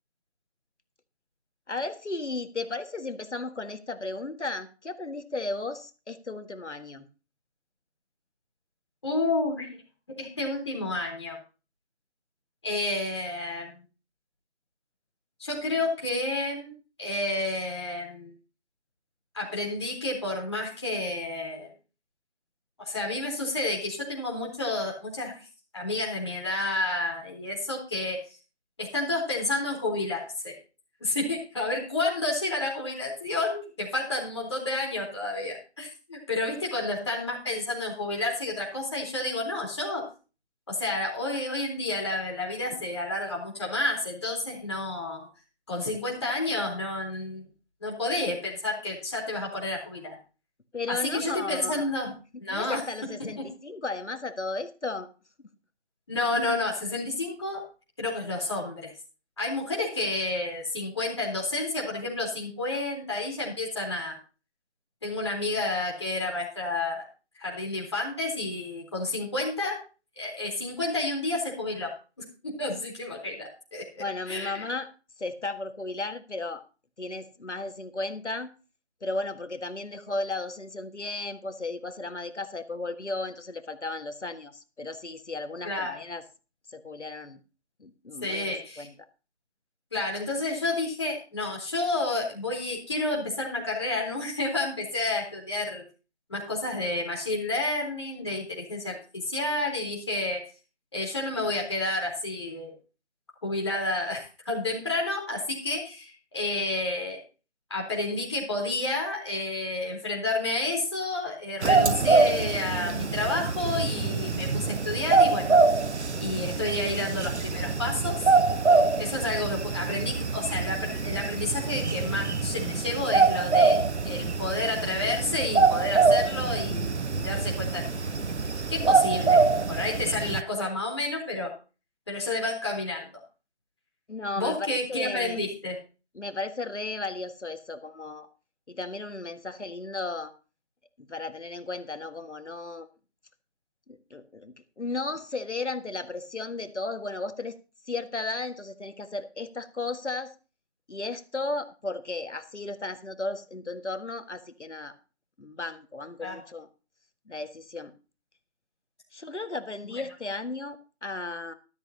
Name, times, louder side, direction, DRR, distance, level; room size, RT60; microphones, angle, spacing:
voice 1, 1.7-7.1 50.7-51.9 52.5-55.1 74.0-74.9 75.2-76.6 77.0-78.5 79.0-86.2 86.7-87.4 87.8-88.9 134.1-135.4 136.1-138.3 138.7-140.3 141.0-142.9 143.9-147.6 147.9-150.3 150.9-155.0 155.4-156.7 157.3-157.9 159.1-161.5, left 3 dB, 80° left, 8 dB, 1.7 m, -35 dB
voice 2, 9.0-9.8 10.2-11.4 12.6-13.7 15.4-16.7 17.0-18.3 19.3-21.7 22.8-25.4 25.7-28.4 28.8-30.6 31.0-40.0 40.7-45.3 45.7-47.4 47.8-50.2 50.9-52.1 52.4-52.8 53.4-53.5 56.1-57.6 58.0-58.9 59.4-64.2 65.0-67.1 67.3-69.8 70.2-71.9 72.4-73.9 74.3-74.6 85.6-86.0 88.2-88.9 89.9-95.8 96.3-100.4 100.9-102.7 103.4-107.2 107.7-115.6 116.2-118.2 119.0-123.8 124.0-128.0 128.7-129.4 129.7-131.5 132.1-133.1 134.3-135.8 156.2-156.4, left 2 dB, 25° left, -2 dB, 3.9 m, -30 dB
sound 1, 111.6-130.4, right 4 dB, 75° right, 1.0 m, -24 dB
13.5 x 13.0 x 2.8 m, 0.33 s
figure-of-eight pair, 175°, 34 cm